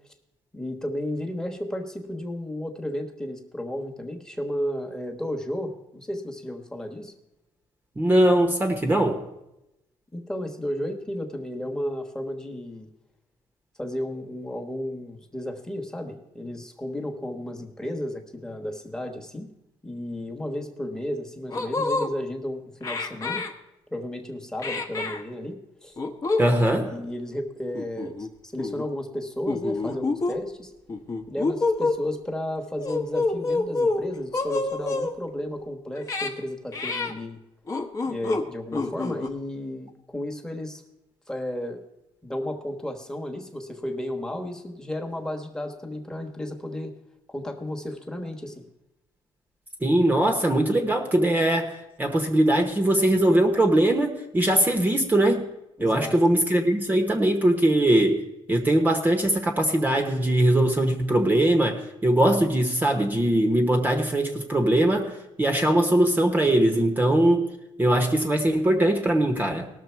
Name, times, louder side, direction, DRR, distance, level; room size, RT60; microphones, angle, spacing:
voice 1, 0.5-7.1 10.1-12.9 13.8-19.5 19.8-23.4 23.9-26.0 26.9-30.7 31.3-37.4 38.0-40.8 41.3-41.8 42.2-46.9 47.3-48.6 55.8-56.2, left 1 dB, 5° left, 3 dB, 1.2 m, -33 dB
voice 2, 8.0-9.2 26.4-26.9 49.8-55.5 55.8-67.5 67.8-69.7, right 1 dB, 15° right, 4 dB, 1.0 m, -21 dB
Iwan Gabovitch - Monkey, 21.0-21.1 21.5-22.1 22.8-23.5 24.6-25.2 26.0-26.4 26.7-26.9 27.7-28.3 28.6-28.8 29.5-30.4 30.9-32.0 32.8-34.0 34.3-35.1 35.9-36.3 36.7-37.1 37.7-38.5 38.7-39.3, left 3 dB, 30° left, 1.0 m, -27 dB
18.0 x 6.5 x 4.5 m, 0.91 s
cardioid pair, 150°, 11 cm